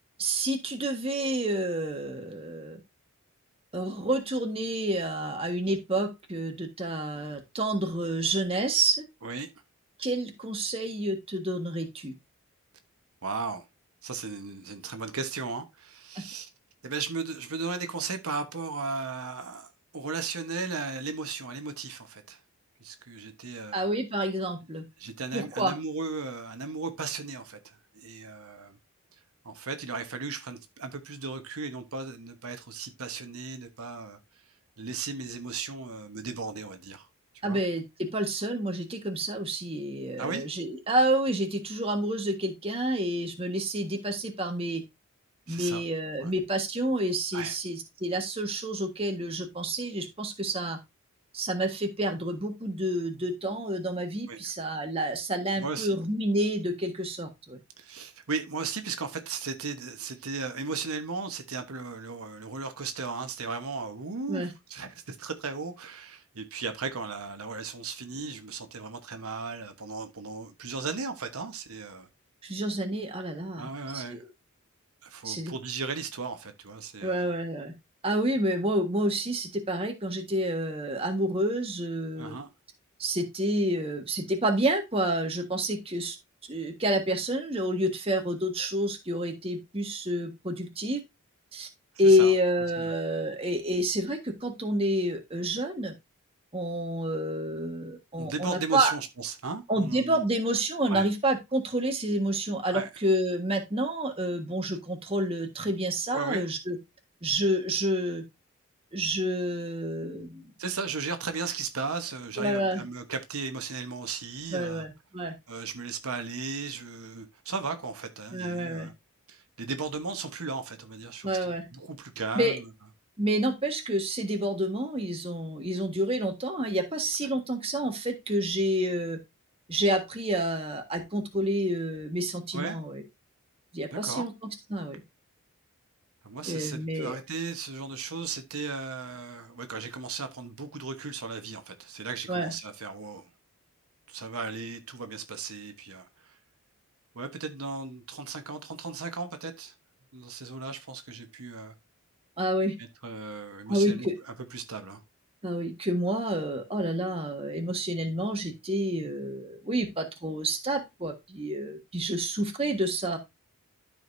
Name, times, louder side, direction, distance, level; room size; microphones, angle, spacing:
voice 1, 0.2-2.8 3.7-9.0 10.0-12.1 16.1-16.2 23.7-24.8 25.3-25.7 37.4-44.8 45.5-50.8 51.3-57.6 64.3-64.5 72.4-74.3 75.2-75.5 77.0-77.7 78.0-82.4 83.0-86.2 86.5-91.0 91.5-91.7 92.0-95.9 96.5-98.9 99.7-106.8 107.2-108.2 108.9-110.4 112.4-112.8 114.5-115.3 118.3-118.9 121.2-121.7 122.3-122.6 123.2-129.2 129.7-133.0 133.7-135.0 136.5-137.1 142.3-142.5 152.4-152.7 153.7-154.1 155.4-163.2, right 1 dB, 25° right, 1.4 m, -29 dB
voice 2, 13.2-13.7 14.0-16.5 16.8-22.4 22.8-23.9 25.0-28.8 29.4-34.2 34.8-37.1 37.4-37.6 40.2-40.5 45.5-45.8 46.2-46.3 47.3-47.5 54.3-54.4 55.6-56.0 57.8-72.1 73.6-74.2 75.0-77.3 82.2-82.5 92.0-92.3 92.8-92.9 98.1-100.2 100.9-101.1 102.7-102.9 106.1-106.4 110.6-114.9 115.5-118.9 119.3-121.4 121.7-122.7 132.5-132.8 133.9-134.3 136.2-143.3 144.1-146.4 147.1-149.7 150.1-151.7 152.8-154.1 154.4-155.0, right 4 dB, 80° right, 1.1 m, -36 dB
12.5 x 5.0 x 2.6 m
head